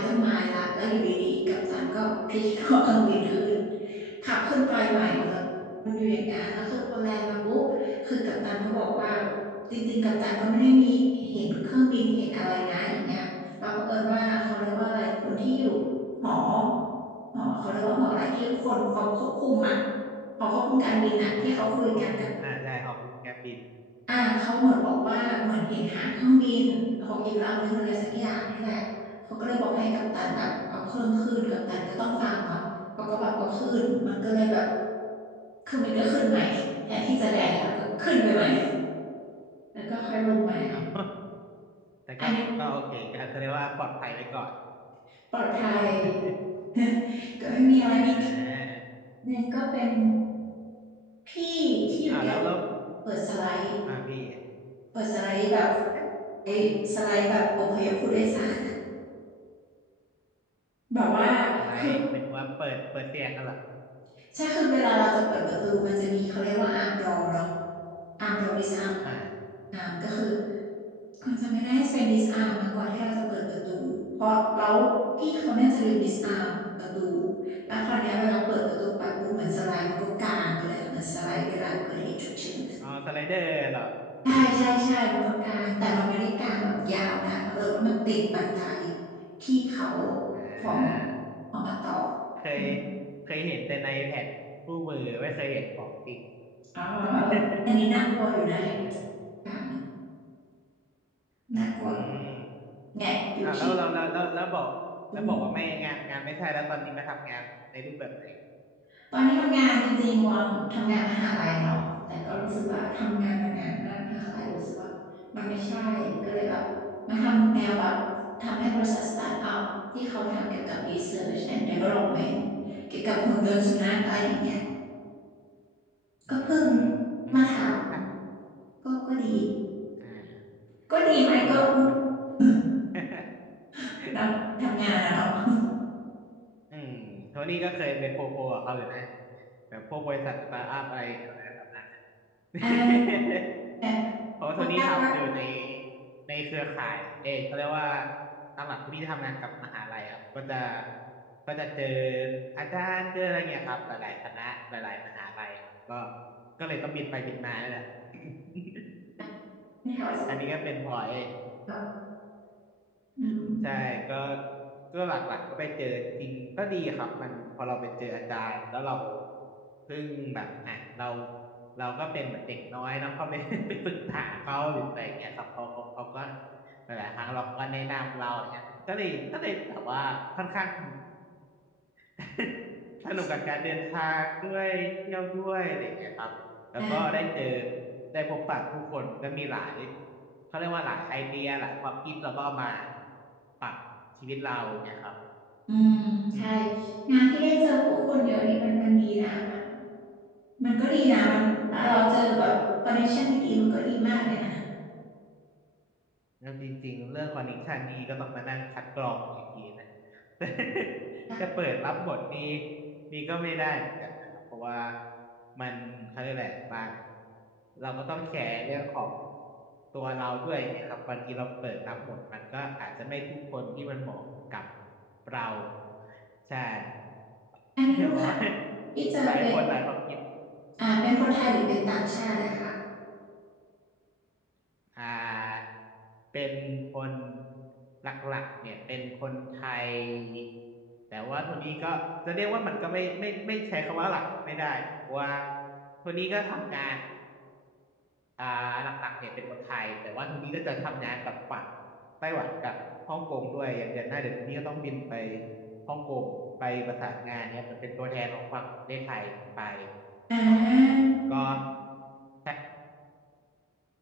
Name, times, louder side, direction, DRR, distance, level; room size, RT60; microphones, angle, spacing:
voice 1, 0.0-5.4 5.8-9.3 9.7-15.9 16.2-16.8 17.3-19.9 20.4-22.1 24.1-28.8 29.3-32.7 33.0-34.7 35.7-38.7 39.7-40.9 42.2-42.5 45.3-46.2 46.7-48.2 49.2-50.3 51.3-52.4 53.1-53.8 54.9-55.8 56.5-58.7 60.9-61.9 64.3-67.5 68.2-69.2 69.7-70.4 71.2-82.7 84.2-88.9 89.4-90.2 90.6-90.9 91.5-92.2 92.6-92.7 96.7-98.8 99.4-99.8 101.5-102.0 102.9-103.7 105.1-105.4 108.9-114.9 115.3-116.7 117.1-118.0 118.4-124.6 126.3-126.9 127.3-128.0 128.8-129.5 130.9-131.8 132.4-132.7 133.7-134.3 134.6-135.7 142.6-143.0 143.8-144.1 144.8-145.1 159.8-160.3 161.7-161.8 163.2-163.7 186.8-187.0 195.7-199.7 200.6-202.6 202.8-204.6 227.8-228.3 229.0-229.5 230.8-232.7 260.3-261.0 261.4-261.5, equal, 45° right, -10 dB, 2.0 m, -26 dB
voice 2, 5.1-5.4 21.4-21.7 21.9-23.6 34.3-34.4 40.7-41.1 42.1-44.5 45.8-45.9 46.2-46.3 48.0-48.8 52.1-52.6 53.9-54.4 55.9-56.0 61.6-63.5 69.0-69.3 82.8-83.9 90.3-91.1 92.4-92.8 93.3-94.3 94.7-96.2 97.3-97.6 98.7-99.1 101.5-102.5 103.4-104.7 105.1-107.4 107.7-108.3 113.5-113.6 126.3-126.9 127.3-127.5 127.9-128.0 130.0-130.4 131.4-132.0 132.9-133.2 134.0-134.2 136.7-139.1 139.7-141.9 142.5-143.4 144.4-145.8 146.3-148.1 148.6-150.9 151.5-152.3 152.6-155.6 155.9-156.1 156.6-157.8 158.1-158.6 160.0-161.3 163.2-163.3 163.6-164.4 164.9-169.3 169.9-171.3 171.8-175.3 175.6-176.3 176.9-178.6 178.9-180.9 182.2-182.5 183.0-186.3 186.7-187.7 188.1-189.9 190.5-192.9 193.6-193.7 194.2-195.1 196.3-196.6 206.4-209.7 210.1-212.6 213.1-214.1 214.5-214.9 215.6-216.9 217.8-219.1 219.9-224.2 224.5-224.6 225.3-225.7 226.1-226.2 226.5-226.9 227.9-228.5 229.2-230.2 235.0-235.6 236.3-237.4 238.0-240.5 241.1-245.4 246.0-247.0 248.4-251.6 252.2-252.7 253.1-255.4 255.9-256.3 256.6-259.3 259.6-259.9 260.7-260.9 261.3-261.6 262.5-262.6, right 1 dB, 10° right, 2 dB, 0.8 m, -34 dB
11.0 x 4.7 x 4.1 m, 2.1 s
head